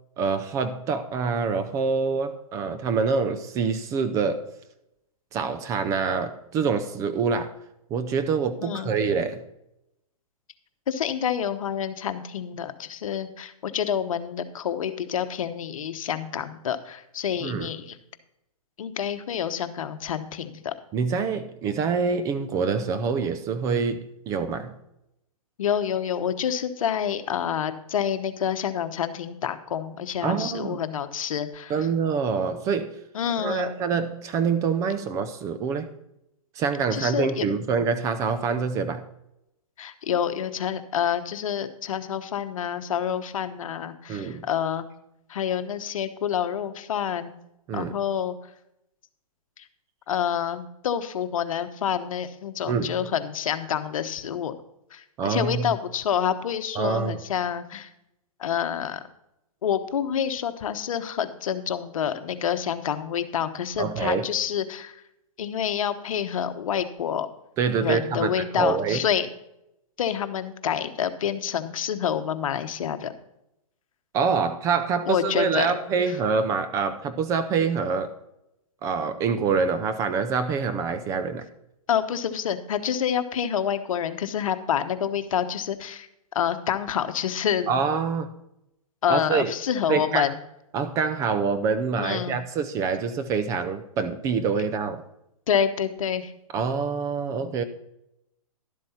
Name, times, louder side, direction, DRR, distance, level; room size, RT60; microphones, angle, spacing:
voice 1, 0.2-4.4 5.3-7.5 7.9-9.4 17.4-17.7 20.9-24.7 30.2-30.8 31.7-33.0 33.4-35.9 36.6-39.0 44.1-44.5 47.7-47.9 52.7-53.0 55.2-55.7 56.8-57.2 63.8-64.3 67.6-69.0 74.1-78.1 78.8-81.5 87.7-88.3 89.1-89.5 89.9-90.3 90.7-95.0 96.5-97.6, right 5 dB, 15° right, 10 dB, 0.5 m, -26 dB
voice 2, 8.6-8.9 10.9-18.0 18.8-20.7 25.6-31.9 33.1-33.7 36.9-37.5 39.8-44.9 45.3-47.4 47.7-48.3 49.6-49.7 50.1-54.5 54.9-57.9 58.4-59.0 59.6-65.0 65.4-67.3 67.7-69.3 70.0-73.1 75.1-75.7 81.9-86.1 86.3-87.7 89.0-90.4 92.0-92.4 95.5-96.3, left 8 dB, 65° left, 10 dB, 1.1 m, -28 dB
12.0 x 7.6 x 4.3 m, 0.84 s
hypercardioid pair, 150°, 19 cm